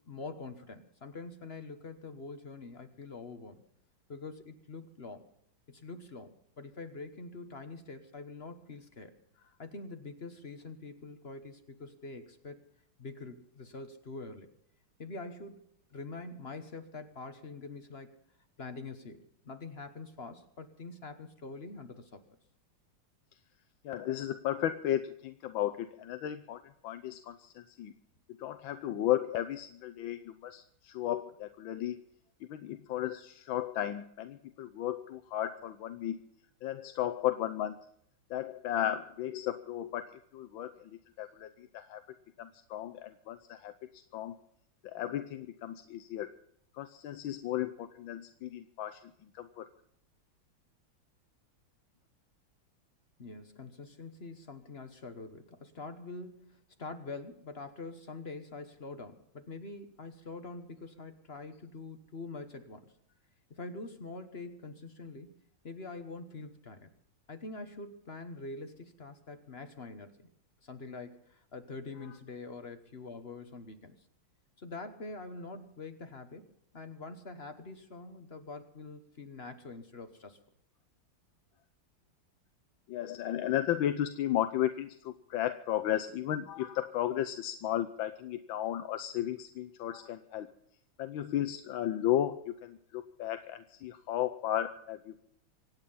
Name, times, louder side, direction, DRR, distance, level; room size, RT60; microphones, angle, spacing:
voice 1, 0.1-3.6 4.1-5.3 5.7-9.2 9.6-12.7 13.0-14.5 15.0-15.6 15.9-18.1 18.6-22.2 53.2-62.9 63.5-65.3 65.6-66.9 67.3-70.3 70.6-74.0 74.6-80.4, left 3 dB, 35° left, 8 dB, 1.2 m, -45 dB
voice 2, 23.8-27.9 28.4-32.0 32.5-36.2 36.6-37.8 38.3-42.0 42.4-44.4 44.8-46.3 46.7-49.0 49.3-49.7 82.9-90.5 91.0-95.2, left 12 dB, 70° left, 10 dB, 1.5 m, -34 dB
25.0 x 8.9 x 5.6 m, 0.71 s
omnidirectional pair, 2.3 m